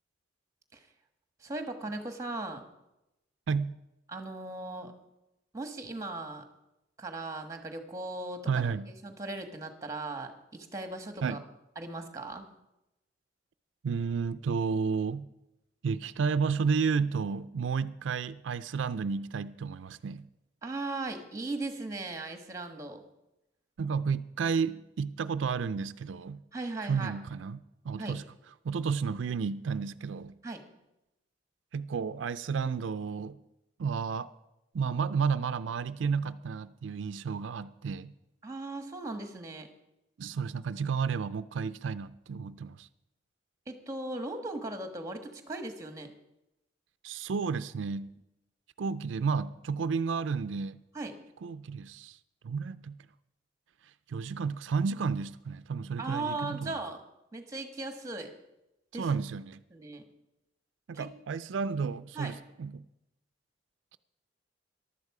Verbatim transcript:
そういえば金子さん、はい。あのーもし今からなんか旅行とかはいはい。バケーション取れるってなったら行きたい場所とかはい。ありますか？うーんと、行きたい場所で言うと、もう一回アイスランドに行きたいって思いますね。ああー、いいですね、アイスランド。なんか僕一回行ったことあるんですけど、はいはい去年かはなあ、一い。昨年か。はい。一昨年の冬に行ったんですけど、はい。結構アイスランドは、まあ、ままだまだ回りきれなかったなっていう印象があって、ああ、そうなんですね。そうです。なんか時間あればもう一回行きたいなって思ってます。えっと、ロンドンからだったら割と近いですよね。そうですね。飛行機で、まあ、直行便があるんで、はい。飛行機です。どんぐらいだったっけな？ よ 時間とかさんじかんでしたかね。多分それくらいで行けたああ、じゃと思います。あ、めっちゃ行きやすいでそうなんすね。ですよね。ね。なんか、け、アイスランド、そうです。はい。なんか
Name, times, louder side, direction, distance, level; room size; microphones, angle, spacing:
voice 1, 1.4-2.6 4.1-4.9 5.5-6.4 7.0-11.4 11.8-12.5 20.6-23.0 26.5-27.1 28.0-28.2 30.4-30.6 38.4-39.7 43.7-46.1 50.9-51.1 56.0-57.0 57.3-58.3 58.9-59.1 59.7-60.0 60.9-61.1 62.1-62.3, right 2 dB, 15° right, 1.4 m, -38 dB
voice 2, 8.5-8.9 11.2-11.4 13.8-15.3 15.8-20.3 23.8-26.4 26.9-28.2 28.6-30.3 31.7-33.4 33.8-34.3 34.7-38.1 40.2-42.9 47.0-48.1 48.8-50.8 51.4-52.2 52.4-53.0 54.1-56.7 59.0-59.6 60.9-62.8, right 5 dB, 80° right, 0.4 m, -32 dB
14.5 x 11.5 x 4.8 m
head